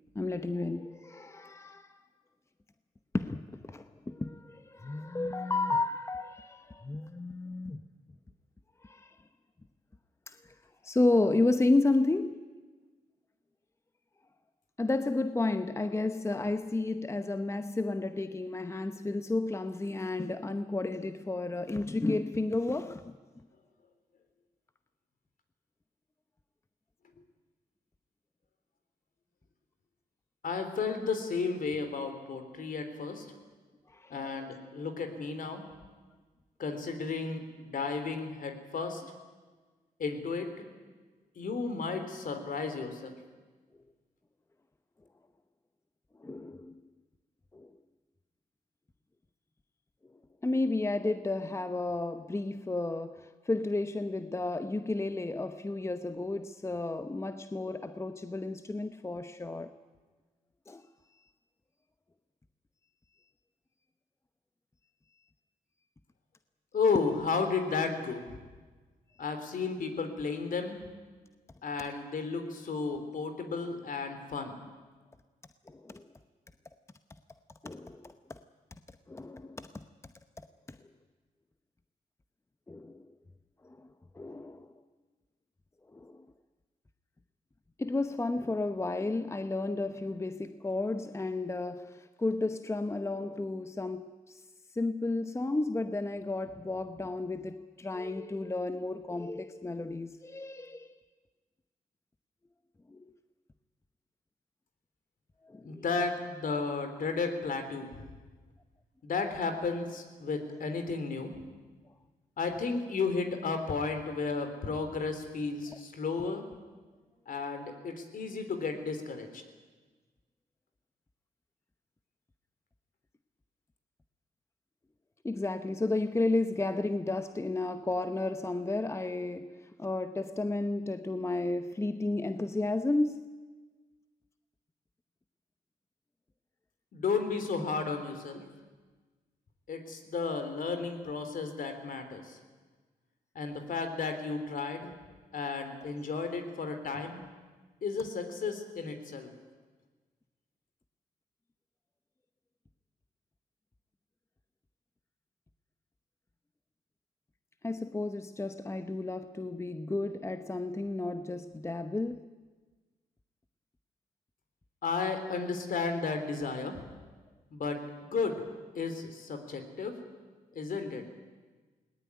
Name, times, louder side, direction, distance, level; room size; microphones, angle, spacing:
voice 1, 0.1-2.0 3.1-7.8 8.8-9.2 10.3-10.4 10.8-12.4 14.8-23.2 33.9-34.5 46.2-46.8 47.5-47.7 50.4-59.7 60.7-60.8 75.7-76.0 77.6-78.4 79.1-79.8 80.7-80.8 82.7-83.1 83.6-83.9 84.1-84.7 85.9-86.2 87.8-94.4 94.7-100.9 102.9-103.0 105.4-105.8 125.2-133.4 157.6-162.3, left 2 dB, 20° left, 0.9 m, -32 dB
voice 2, 30.4-33.3 34.1-35.6 36.6-39.0 40.0-40.5 41.4-43.2 66.7-68.4 69.2-70.8 71.6-74.6 105.6-108.0 109.0-111.3 112.4-116.5 117.3-119.4 136.9-138.4 139.7-142.4 143.4-144.9 145.3-147.2 147.8-149.3 164.8-166.8 167.5-168.4 168.7-170.0 170.5-171.0, left 4 dB, 65° left, 3.5 m, -33 dB
20.0 x 19.0 x 9.6 m
cardioid pair, 85°, 15 cm